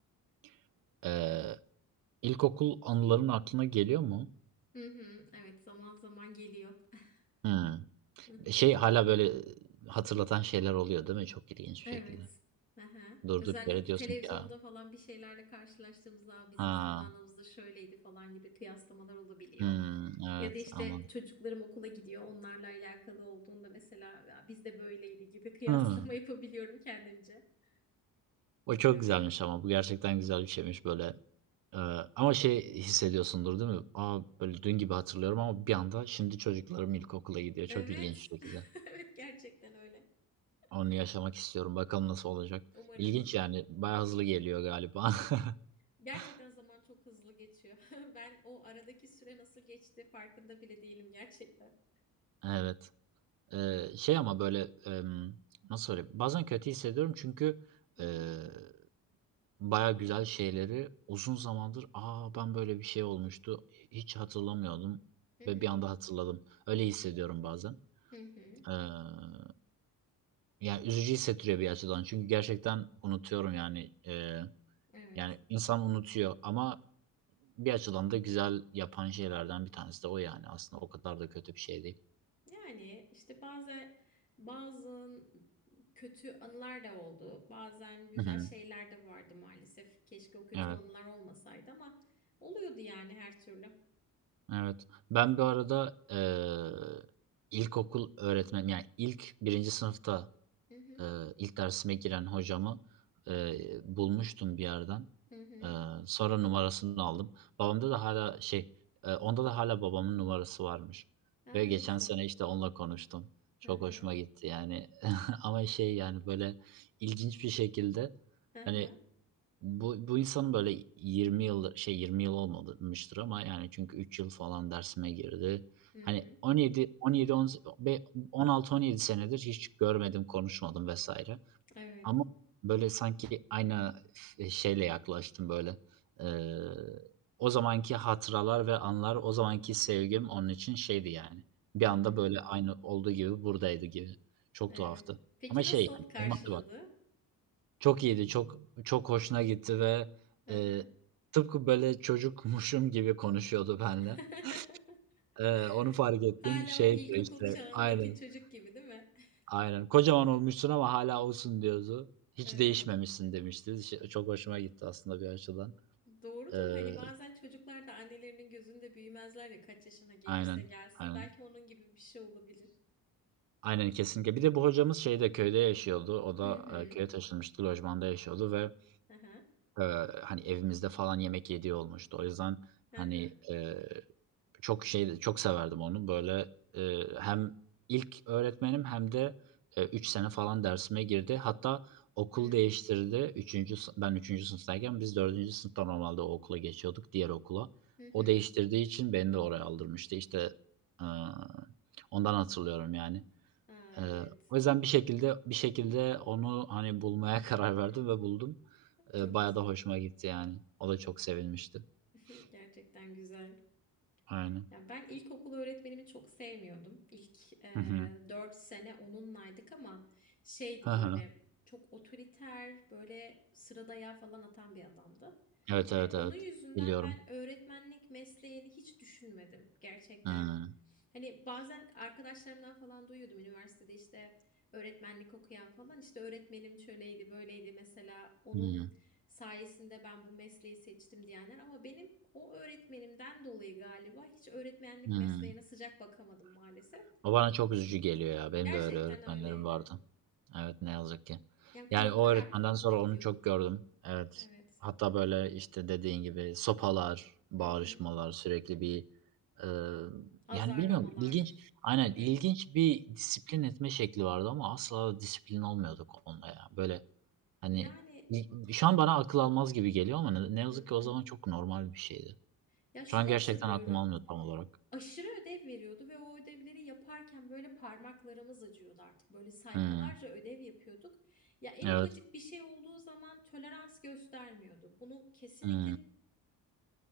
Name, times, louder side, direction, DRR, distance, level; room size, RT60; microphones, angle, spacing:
voice 1, 1.0-1.6 2.2-4.3 7.4-7.9 8.2-9.6 9.8-11.9 13.2-14.0 14.3-14.4 16.6-17.1 19.6-20.5 20.8-21.0 25.7-26.0 28.7-31.2 31.7-38.2 38.4-38.6 40.7-42.6 43.0-45.5 46.1-46.2 52.4-52.8 53.5-55.4 55.7-57.6 58.0-58.7 59.6-65.0 65.5-66.4 66.7-67.8 68.6-69.5 70.6-74.5 75.2-76.8 77.6-81.9 88.2-88.5 90.5-90.8 94.5-94.8 95.1-97.0 97.5-100.3 101.0-102.8 103.3-105.1 105.6-108.6 109.0-111.0 111.5-113.3 113.7-118.1 118.7-118.9 119.6-125.6 126.1-131.4 132.0-132.2 132.6-135.8 136.2-137.1 137.4-141.4 141.7-144.2 144.5-145.2 145.5-145.9 146.2-146.6 147.8-150.1 150.5-150.8 151.3-154.2 154.4-154.6 155.4-158.2 159.5-162.1 162.4-165.7 166.5-167.0 170.3-170.6 171.0-171.3 173.6-178.7 179.8-182.6 183.0-184.0 184.6-186.5 186.7-187.5 187.9-189.3 189.7-197.7 198.1-200.5 201.0-201.7 202.1-203.2 203.9-208.6 209.1-211.8 212.3-212.4 214.3-214.7 217.7-218.1 220.9-221.2 225.7-226.3 226.7-227.2 230.2-230.7 238.5-238.9 245.1-245.5 247.2-250.0 250.5-254.5 254.8-259.0 259.6-267.0 267.6-267.9 268.3-272.3 273.1-274.7 279.7-280.1 281.8-282.1 285.6-286.0, right 15 dB, 70° right, 18 dB, 0.5 m, -33 dB
voice 2, 4.7-7.2 8.3-8.6 11.8-12.4 12.8-19.8 20.4-27.7 28.9-29.2 37.7-40.0 40.6-41.0 42.7-43.2 46.0-51.7 58.0-58.3 65.4-65.8 68.1-68.7 74.9-75.2 82.5-85.4 85.7-91.9 92.4-93.8 100.7-101.1 105.3-105.8 111.4-112.1 113.6-114.1 118.5-119.0 125.9-126.4 131.7-132.1 141.8-142.2 144.7-145.1 145.4-146.9 150.5-150.9 154.0-155.0 155.5-156.0 156.4-159.4 162.4-162.8 166.1-172.8 176.4-177.0 179.1-179.4 182.9-183.3 192.3-192.8 198.0-198.3 203.7-204.3 209.2-209.7 212.1-213.6 214.4-221.4 221.7-225.3 225.9-230.5 231.1-234.3 234.7-238.8 239.3-242.1 242.3-247.1 248.6-249.8 251.7-252.5 252.8-253.3 254.4-254.7 257.6-258.0 260.5-261.5 262.0-262.3 267.7-268.3 270.7-271.1 272.9-274.1 274.9-286.0, left 1 dB, 20° left, 3 dB, 2.2 m, -49 dB
9.5 x 9.0 x 7.7 m, 0.65 s
cardioid pair, 160°, 36 cm